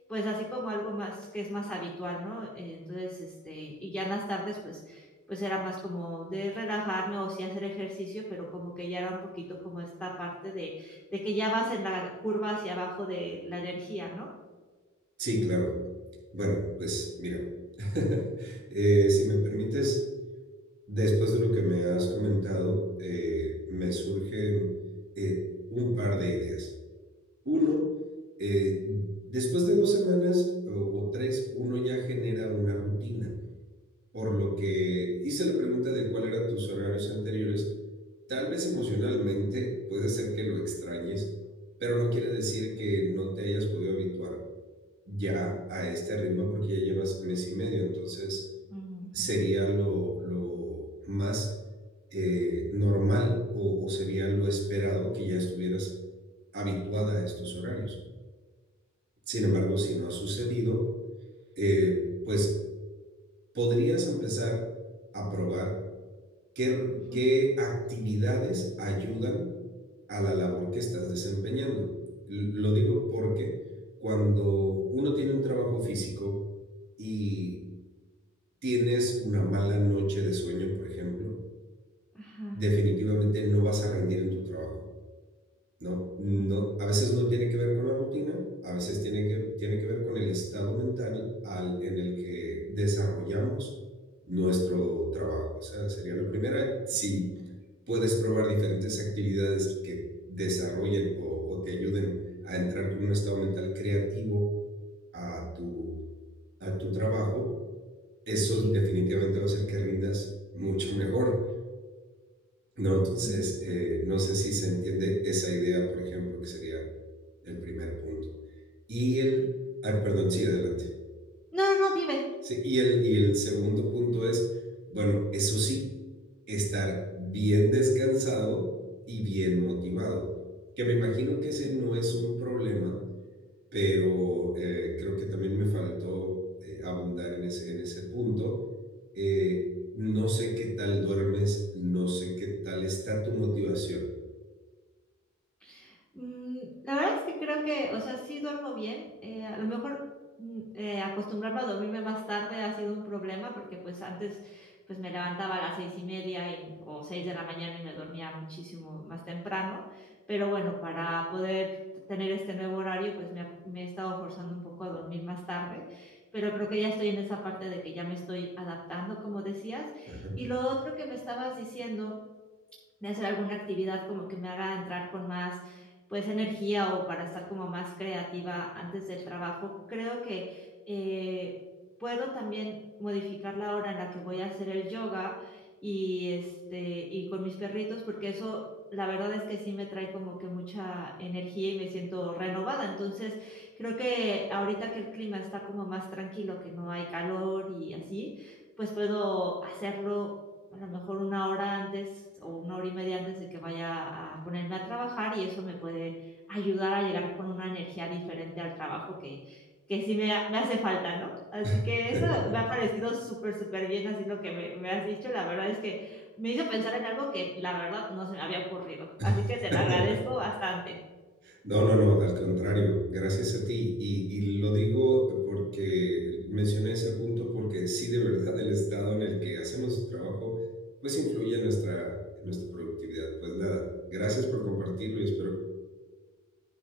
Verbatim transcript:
Pues, así como algo más que es más habitual, ¿no? Eh, entonces, este, y ya en las tardes, pues pues, era más como de relajarme, o sí hacer ejercicio, pero como que ya era un poquito como esta parte de de que ya vas en la curva hacia abajo de la energía, ¿no? Sí, claro. Bueno, pues mira, eh, si me permites, después de lo que me has comentado, eh, me surgen, eh, un par de ideas. Uno, eh, después de dos semanas o o tres, uno ya genera una rutina, por lo que hice la pregunta de cuál eran tus horarios anteriores. Tal vez emocionalmente puede ser que lo extrañes, pero no quiere decir que no te hayas podido habituar ya a este ritmo, porque ya llevas mes y medio. Entonces, Ujú. sería lo lo más, eh, normal, o o sería lo esperado que ya estuvieras habituada a estos horarios. Sin embargo, si no ha sucedido, eh, pues, podrías empezar a probar qué r Ujú. qué actividades ayudan a la labor que estás desempeñando. L lo digo porque cuando uno tiene un trabajo físico y tienes una mala noche de sueño, por ejemplo Ajá. definitivamente no vas a rendir en tu trabajo, ¿no? No, Ujú. a veces no tiene que ver con la rutina, a veces tiene que tiene que ver con el estado mental al en el que desarrollamos nuestro trabajo. O sea, sería la primera, si puedes probar diferentes actividades que desarrollen, o o te ayuden a entrar con un estado mental creativo a tu a tu trabajo, eso Sí. definitivamente va a hacer que rindas mucho mejor. ¿No? Entonces, Ujú. eh, no sé si se entiende esa idea, por ejemplo, que sería el primer punto. Y el ay, perdón, sí, adelante. No, no, dime. Sí, y el y el segundo punto es, bueno, eso sí, estar bien descansado y bien motivado, que me imagino que ese no es un problema, pero, eh, creo que también me faltó, eh, abundar en ese en ese punto. Eh, no sé qué tal duermes, no sé qué tal está tu motivación. Mm, la verdad es que creo que, o sea, sí duermo bien, eh, a lo mejor, mm, eh, acostumbrarme a dormirme más tarde ha sido un problema, porque, pues, antes, pues, me levantaba a las seis y media y o seis de la mañana y me dormía muchísimo más temprano. Pero bueno, para poder t tener este nuevo horario, pues, me ha me he estado forzando un poco a dormir más tarde, pero creo que ya estoy en esa parte de que ya me estoy adaptando, como decías. Ajá. Y lo otro que me estabas diciendo, de hacer alguna actividad como que me haga entrar con más, pues, energía o para estar como más creativa antes del trabajo, creo que, eh, puedo también modificar la hora en la que voy a hacer el yoga y, este, y con mis perritos, porque eso, la verdad es que sí me trae como que mucha energía y me siento renovada. Entonces, creo que ahorita que el clima está como más tranquilo, que no hay calor y así, pues, puedo hacerlo a lo mejor una hora antes o una hora y media antes de que vaya a ponerme a trabajar, y eso me puede ayudar a llegar con una energía diferente al trabajo que que sí me ha me hace falta, ¿no? Así que eso me ha parecido súper, superbién, así lo que me me has dicho. La verdad es que me hizo pensar en algo que, la verdad, no se me había ocurrido. Así que te lo agradezco bastante. No, no, no, al contrario, gracias a ti. Y y lo digo porque mencioné ese punto, porque sí, de verdad, el estado en el que hacemos nuestro trabajo, pues, influye en nuestra en nuestra productividad. Pues nada, gracias por compartirlo y espero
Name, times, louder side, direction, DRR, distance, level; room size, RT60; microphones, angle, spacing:
voice 1, 0.0-14.3 27.5-27.7 48.7-49.3 67.1-67.2 82.1-82.6 86.3-86.5 97.1-97.2 108.6-108.7 113.2-113.8 121.5-122.2 145.6-150.0 150.4-161.7 162.1-172.2 173.0-181.5 182.0-188.6 188.9-200.3 200.7-202.1 202.4-221.0, equal, 5° left, -4 dB, 1.3 m, -34 dB
voice 2, 15.2-15.8 16.3-17.4 17.8-20.0 20.9-24.8 25.2-25.4 25.7-26.7 27.4-27.9 28.4-33.3 34.1-37.6 38.3-41.3 41.8-44.4 45.1-48.4 49.1-51.5 52.1-55.9 56.5-58.0 59.3-60.9 61.6-62.5 63.5-64.7 65.1-65.8 66.6-69.5 70.1-71.9 72.3-73.5 74.0-76.4 77.0-77.6 78.6-81.3 82.5-84.9 85.8-93.7 94.3-97.3 97.9-100.0 100.3-102.2 102.4-104.5 105.1-106.0 106.6-107.5 108.3-110.3 110.5-111.5 112.8-116.8 117.4-118.2 118.9-119.5 119.8-120.9 122.5-124.5 124.9-125.8 126.5-128.7 129.1-130.3 130.8-133.0 133.7-136.4 136.6-138.6 139.1-139.6 139.9-144.1 170.1-170.4 211.6-211.9 212.1-212.6 219.2-219.4 219.7-220.2 221.4-230.6 231.0-235.5, equal, 55° right, -1 dB, 2.7 m, -29 dB
11.5 x 11.0 x 2.3 m, 1.3 s
head